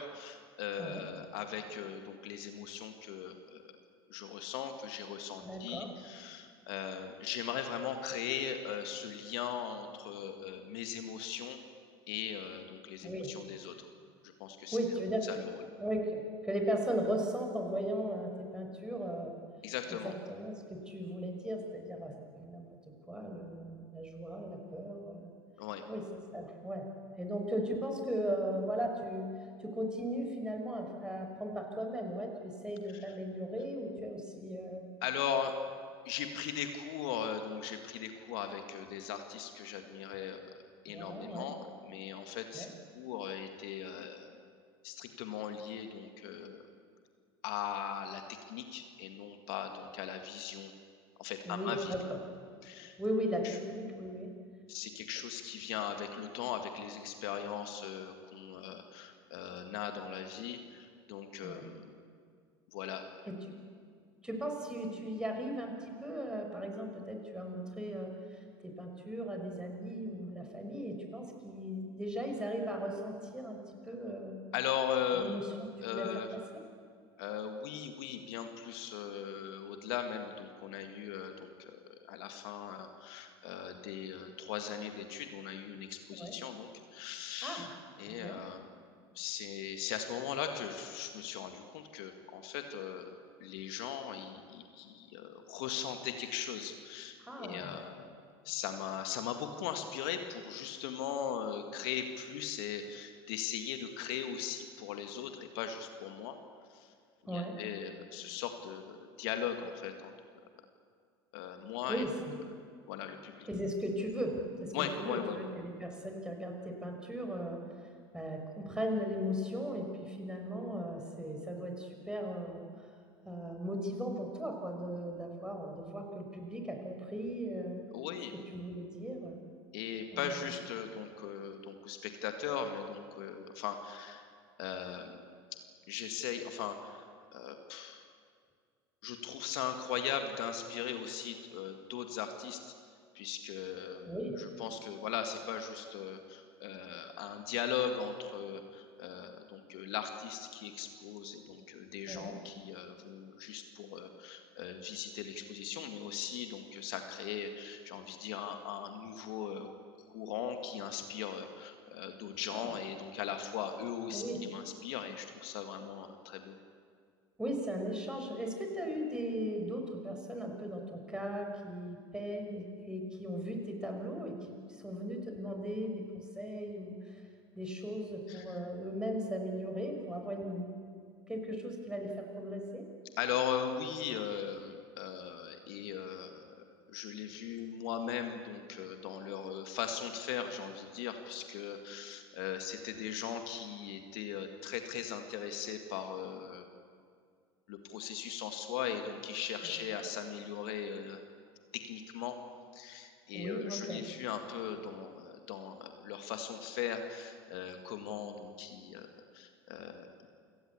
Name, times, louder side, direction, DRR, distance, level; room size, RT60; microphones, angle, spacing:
voice 1, 0.0-3.6 4.1-11.6 12.1-13.9 14.4-14.8 15.2-15.6 19.6-20.1 25.6-25.9 35.0-35.6 36.1-40.6 40.8-44.4 44.8-46.6 47.4-50.7 51.2-51.9 52.6-53.0 53.4-53.6 54.7-61.9 62.7-63.1 74.5-75.4 75.8-76.3 77.2-81.7 82.1-87.7 88.0-88.6 89.1-98.1 98.4-106.4 106.7-106.9 107.3-110.1 111.3-112.0 112.9-113.5 114.7-115.4 127.9-128.3 129.7-134.3 134.6-135.2 135.9-137.1 137.3-138.0 139.0-142.6 143.1-159.7 160.1-166.5 178.3-178.6 183.2-196.7 197.7-201.2 201.7-202.4 202.7-210.3, left 9 dB, 70° left, 6 dB, 1.9 m, -39 dB
voice 2, 5.4-5.9 13.0-13.3 14.7-15.3 15.8-19.3 19.9-22.6 23.1-25.3 25.9-26.0 26.3-26.8 27.2-29.3 29.6-34.8 40.9-41.5 42.5-42.7 51.4-52.2 53.0-54.3 61.4-61.6 63.3-63.5 64.2-68.1 68.6-74.3 75.1-76.4 86.2-86.3 87.4-87.7 88.1-88.4 97.2-97.8 107.3-107.5 111.9-112.4 113.5-117.9 118.1-122.6 123.2-127.8 128.5-129.4 130.1-130.5 144.1-144.4 152.1-152.3 162.5-162.7 164.1-164.4 167.4-177.2 177.5-180.7 181.3-182.9 199.6-200.0 203.3-204.0, equal, 5° right, 2 dB, 5.9 m, -37 dB
28.5 x 17.5 x 8.6 m, 2.1 s
hypercardioid pair, 75°, 13 cm